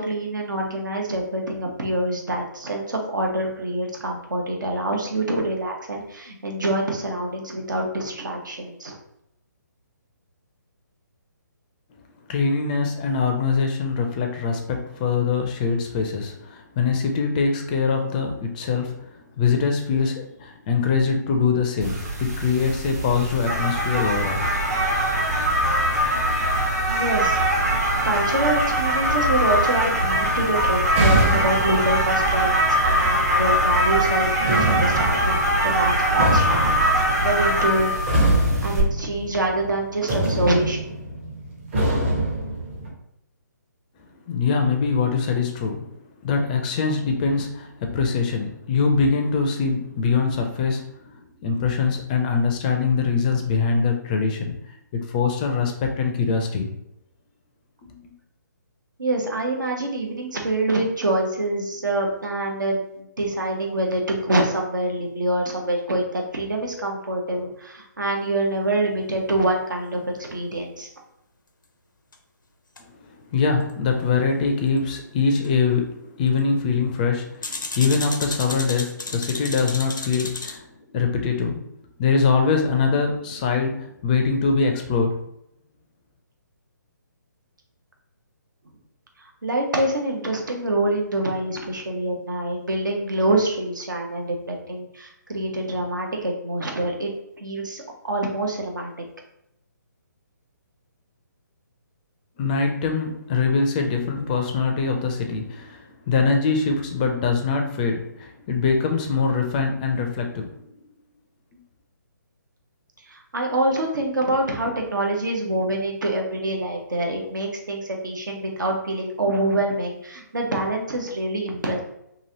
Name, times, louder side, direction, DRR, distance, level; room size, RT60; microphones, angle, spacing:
voice 1, 0.0-9.0 26.9-27.5 28.0-35.3 35.6-37.0 37.2-40.8 59.0-70.9 89.2-97.1 97.4-98.9 113.1-121.8, right 1 dB, 80° right, 1 dB, 0.8 m, -25 dB
voice 2, 12.3-24.5 44.3-45.9 46.2-54.6 54.9-56.7 57.8-58.1 73.0-81.6 82.0-85.2 102.4-110.9, left 5 dB, 25° left, 4 dB, 0.4 m, -23 dB
sound 1, 21.8-38.8, right 1 dB, 55° right, 1.1 m, -22 dB
sound 2, 30.0-33.4 34.4-39.8 40.1-42.9, right 1 dB, 40° right, 0.8 m, -25 dB
sound 3, 72.1-72.2 72.8-72.9 75.4-75.5 77.4-80.6, left 3 dB, 85° left, 0.5 m, -33 dB
3.0 x 2.5 x 2.7 m, 0.80 s
figure-of-eight pair, 140°, 10 cm